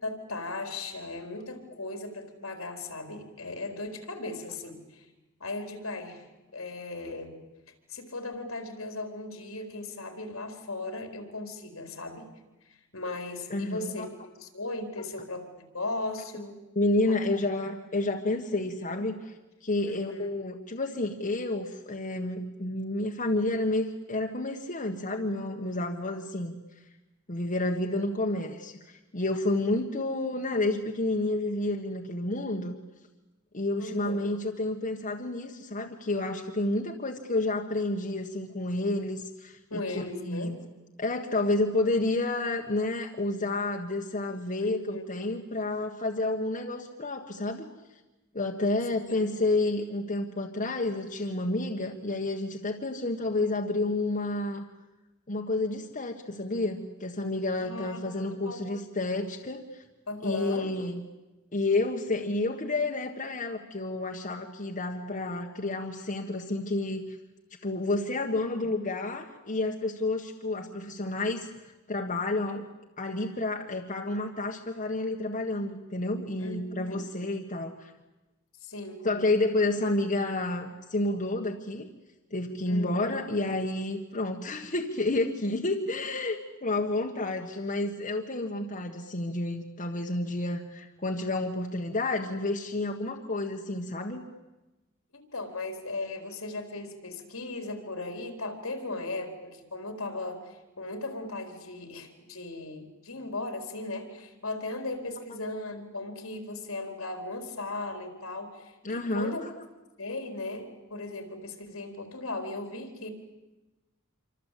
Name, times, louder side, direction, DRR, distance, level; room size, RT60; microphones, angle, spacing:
voice 1, 0.0-5.1 5.4-6.2 6.5-7.4 7.9-12.3 12.7-14.0 14.4-16.6 17.1-17.2 19.9-20.3 33.8-34.2 39.7-40.6 44.6-45.2 49.1-49.2 57.6-58.6 60.1-60.7 76.4-77.0 78.6-79.1 82.7-83.3 93.2-93.3 95.1-109.4 110.0-113.1, left 2 dB, 70° left, 5 dB, 4.2 m, -37 dB
voice 2, 13.5-14.1 16.7-26.8 27.3-32.7 33.5-40.6 41.0-47.7 48.3-54.6 55.3-59.8 60.2-61.0 61.5-67.2 67.6-72.7 73.0-77.9 79.0-81.9 82.3-94.2 108.8-109.5, left 2 dB, 40° left, 2 dB, 1.6 m, -30 dB
27.0 x 25.0 x 8.5 m, 1.1 s
head